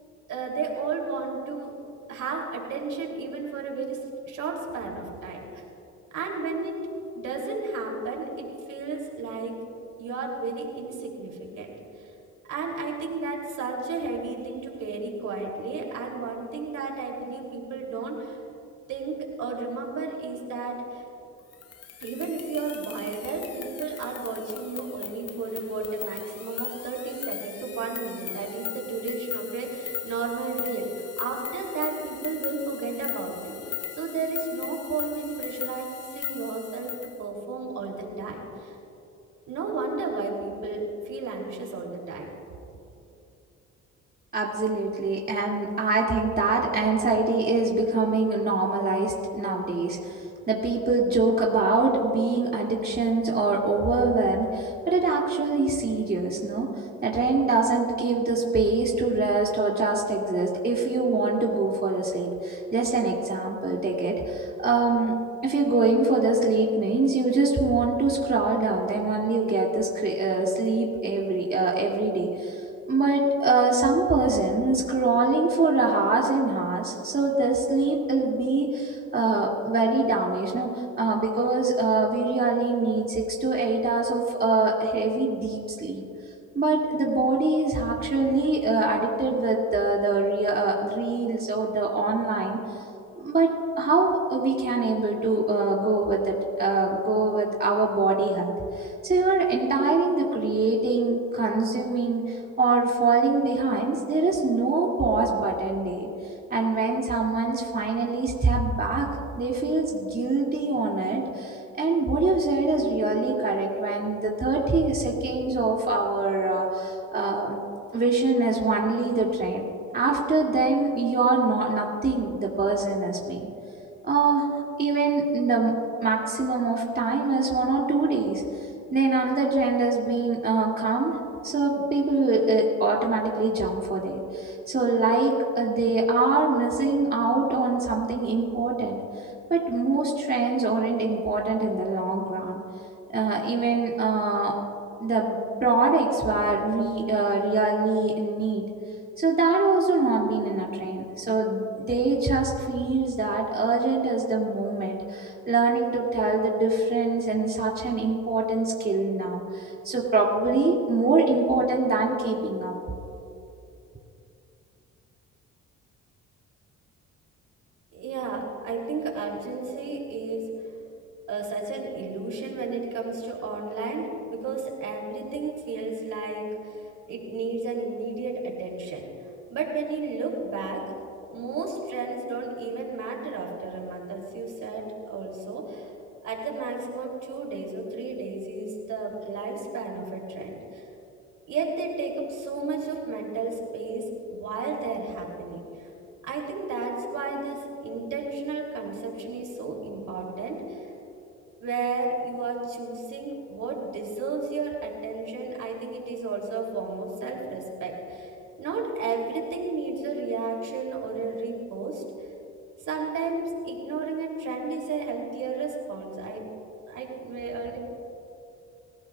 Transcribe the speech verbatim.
uh, they all want to have attention even for a very s- short span of time. And when it doesn't happen, it feels like you are very insignificant. And I think that's such a heavy thing to carry quietly. And one thing that I believe people don't think or remember is that even if you are viral, people are watching you only for about a maximum of thirty seconds to one minute. That is the duration of a normal reel. After that, people will forget about you. So there is no point in pressurizing yourself to perform all the time. No wonder why people feel anxious all the time. Absolutely, and I think that anxiety is becoming normalized nowadays. The people joke about being addictions or overwhelmed, but it actually serious, no? The trend doesn't give the space to rest or just exist if you want to go for a sleep. Just an example, take it. Um, if you're going for the sleep means you just want to scroll down, then only you get the scre- uh, sleep every uh, every day, but uh, some person scrolling for hours and hours, so the sleep will be uh, very damaged, no? Uh, because uh, we really need six to eight hours of uh, heavy deep sleep. But the body is actually uh, addicted with the, the re- uh, reels or the online. But how we can able to uh, go with it, uh, go with our body health? So you are entering the creating, consuming, or falling behind. There is no pause button there. And when someone's finally step back, they feels guilty on it. And what you said is really correct. When the thirty seconds of our uh, uh, vision is only the trend, after then you're not nothing the person has been. Uh, Even the maximum of time is one or two days. Then another trend has been uh, come, so people will uh, automatically jump for it. So like uh, they are missing out on something important. But most trends aren't important in the long run. Uh, even uh, the products were re, uh, really in need, so that also not been in a trend. So they just feels that urgent is the moment. Learning to tell the difference in such an important skill now, so probably more important than keeping up. Yeah, I think urgency is uh, such an illusion when it comes to online, because everything feels like it needs an immediate attention. But when you look back, most trends don't even matter after a month, as you said also. At the maximum, two days or three days is the lifespan of a trend. Yet they take up so much of mental space while they're happening. I think that's why this intentional consumption is so important, where you are choosing what deserves your attention. I think it is also a form of self respect. Not everything needs a reaction or a repost. Sometimes ignoring a trend is a healthier response. I, I, well,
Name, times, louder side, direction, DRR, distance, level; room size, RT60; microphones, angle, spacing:
voice 1, 0.3-1.7 2.1-4.0 4.3-5.6 6.1-6.8 7.1-9.6 10.0-12.0 12.5-18.4 18.9-21.0 22.0-33.6 34.0-38.7 39.5-42.3 167.9-170.5 171.3-179.0 179.5-180.8 181.3-185.9 186.2-190.9 191.5-194.0 194.3-195.6 196.2-200.9 201.6-208.3 208.6-212.0 212.9-216.5 216.9-217.8, right 4 dB, 80° right, -1 dB, 3.3 m, -32 dB
sound 1, 21.5-37.2, left 10 dB, 55° left, 1.0 m, -38 dB
voice 2, 44.3-56.7 57.0-65.1 65.4-72.6 72.9-80.7 81.0-86.0 86.5-92.6 93.2-106.1 106.5-109.1 109.4-117.6 117.9-119.7 119.9-123.5 124.0-125.7 126.0-128.4 128.9-131.2 131.4-139.0 139.5-142.6 143.1-144.5 145.0-148.6 149.2-162.7, right 3 dB, 30° right, -2 dB, 2.6 m, -24 dB
25.5 x 16.0 x 2.4 m, 2.8 s
cardioid pair, 90°, 30 cm